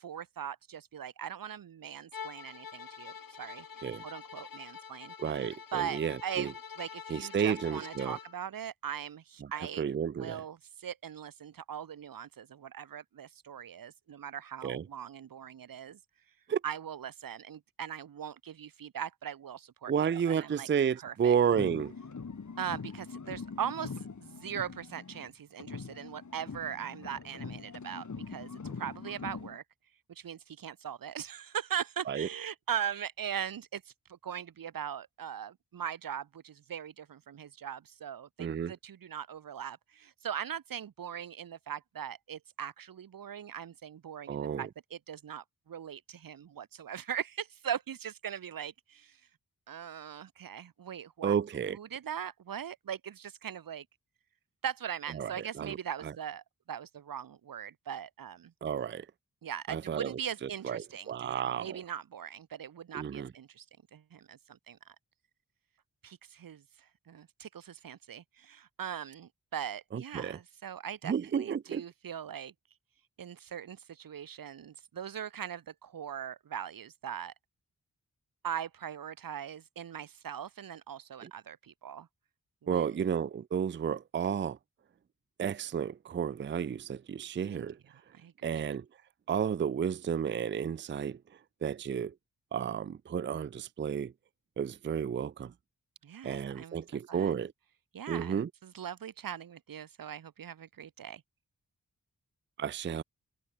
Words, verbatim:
forethought to just be like, I don't want to mansplain anything to you. Sorry, Yeah. quote unquote mansplain. Right. And But yeah, I he like if he you saved just want to himself. talk about it, I'm h- I have to I remember that. will sit and listen to all the nuances of whatever this story is, no matter how Yeah. long and boring it is. I will listen and and I won't give you feedback, but I will support Why you. do you And have I'm to like, say it's perfect. boring? Uh, because there's almost zero percent chance he's interested in whatever I'm that animated about because it's probably about work, which means he can't solve it. Right? um, and it's p- going to be about uh, my job, which is very different from his job. So they, Mhm. the two do not overlap. So I'm not saying boring in the fact that it's actually boring. I'm saying boring in the Oh, fact that it does not relate to him whatsoever. So he's just going to be like, uh, okay. Wait, what? okay. Who did that? What? Like it's just kind of like that's what I meant. So I Alright. guess I'm maybe that was I the that was the wrong word, but um alright. yeah, I it thought it wouldn't be was as just like, interesting to him. Maybe wow. not boring, but it would not be as Mhm. interesting to him as something that piques his uh, tickles his fancy. Um but yeah, Okay. so I definitely do feel like in certain situations, those are kind of the core values that I prioritize in myself and then also in other people Well, you when know, those were all excellent core values that you thank shared, you. I agree. and all of the wisdom and insight that you, um, put on display is very welcome, Yes, and I'm thank so you for glad. it. Yeah, Mhm. this was lovely chatting with you. So I hope you have a great day. I shall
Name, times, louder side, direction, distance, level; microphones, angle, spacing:
voice 1, 0.0-3.7 4.0-16.0 16.6-20.7 21.0-21.4 22.6-29.6 30.1-49.2 49.7-51.4 51.7-53.9 54.6-58.5 59.4-63.6 63.9-64.9 66.0-72.5 73.2-77.3 78.4-82.1 82.6-83.1 87.5-87.6 88.1-88.7 96.0-97.4 97.9-101.2, right 9 dB, 80° right, 0.9 m, -40 dB
Bowed string instrument, 2.1-8.4, left 6 dB, 85° left, 7.4 m, -46 dB
voice 2, 5.2-6.5 7.1-8.2 9.4-9.5 9.8-10.4 14.6-14.8 16.5-16.6 19.9-21.9 32.1-32.3 38.4-38.7 44.3-44.7 51.2-51.8 55.2-55.3 55.6-55.8 56.0-56.1 58.6-59.1 59.7-60.1 60.4-61.8 62.9-63.3 69.9-70.4 71.0-71.8 81.2-81.3 82.7-84.6 85.4-87.8 88.4-88.9 89.3-91.2 91.6-92.1 92.5-94.1 94.6-95.5 96.2-97.5 98.1-98.5 102.6-103.0, right 7 dB, 35° right, 0.4 m, -32 dB
sound 1, 21.4-25.3 25.6-29.6, left 5 dB, 60° left, 4.1 m, -43 dB
wide cardioid pair, 65°, 33 cm